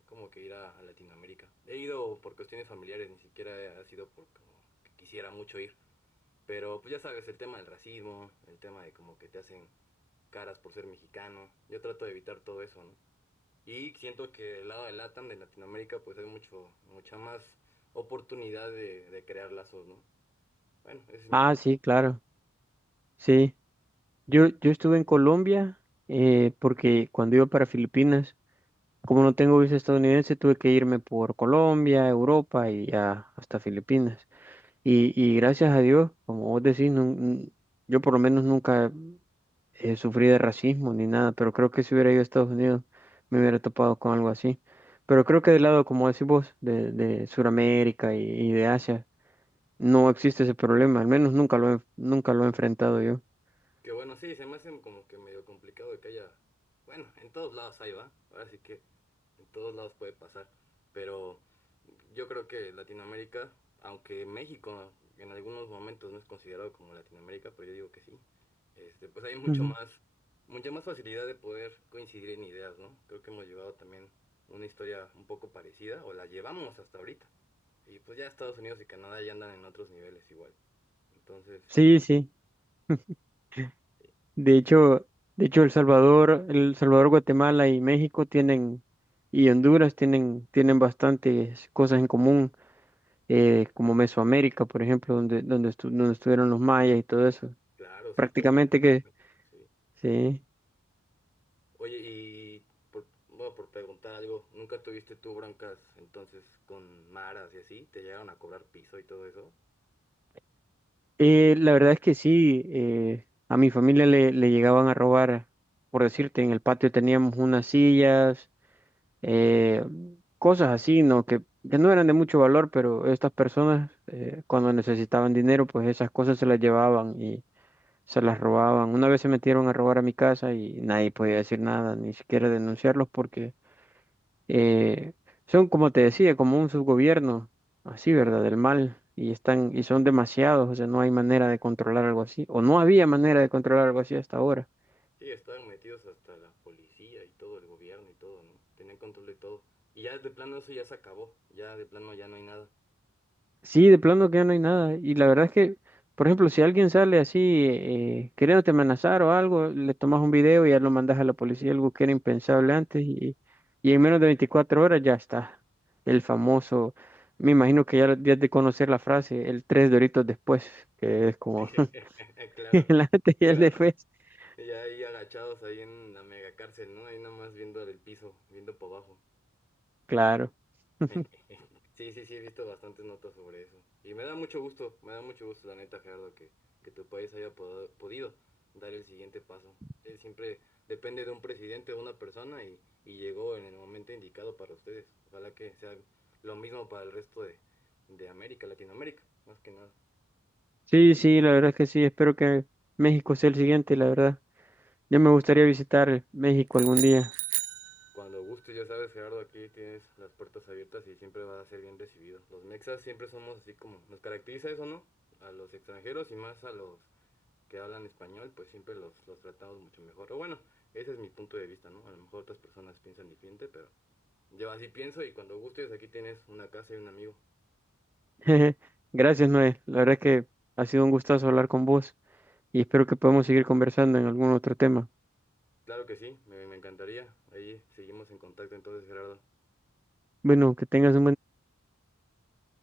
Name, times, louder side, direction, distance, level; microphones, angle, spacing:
voice 1, 0.1-4.6 5.0-5.7 6.5-9.7 10.3-13.0 13.7-20.0 20.8-21.6 53.8-56.4 56.9-58.8 59.4-60.5 60.9-68.2 68.8-70.0 70.5-74.1 74.5-77.3 77.8-80.5 81.1-81.7 84.0-84.1 97.8-98.7 99.5-99.7 101.8-102.7 102.9-109.5 138.2-138.4 145.2-149.6 149.9-152.7 162.5-162.8 171.6-172.9 173.4-173.9 174.6-179.2 181.1-186.5 186.8-188.4 188.7-189.8 190.0-196.1 196.4-197.6 198.1-199.9 208.1-215.1 215.4-217.1 217.7-223.9 224.5-227.4 235.9-239.4, left 1 dB, 10° left, 4.6 m, -45 dB
voice 2, 21.3-22.2 23.2-23.5 24.3-25.7 26.1-28.3 29.0-33.2 33.5-37.5 37.9-39.1 39.8-42.8 43.3-44.6 45.1-49.0 49.8-53.2 69.5-69.7 81.7-82.3 82.9-83.0 83.5-83.7 84.4-85.0 85.4-88.8 89.3-92.5 93.3-97.5 98.2-99.0 100.0-100.4 111.2-113.2 113.5-115.4 115.9-118.4 119.2-120.1 120.4-127.4 128.1-133.5 134.5-135.1 135.5-137.4 137.9-144.6 153.6-155.8 156.2-163.3 163.8-165.6 166.1-167.1 167.4-171.9 172.7-173.9 174.4-174.5 180.1-180.5 181.0-181.2 200.9-202.6 203.0-204.4 205.1-207.3 228.4-228.7 229.1-230.4 230.8-232.1 232.7-235.0 240.4-241.4, right 1 dB, 10° right, 0.4 m, -22 dB
sound 1, 206.7-208.5, right 19 dB, 90° right, 0.5 m, -33 dB
head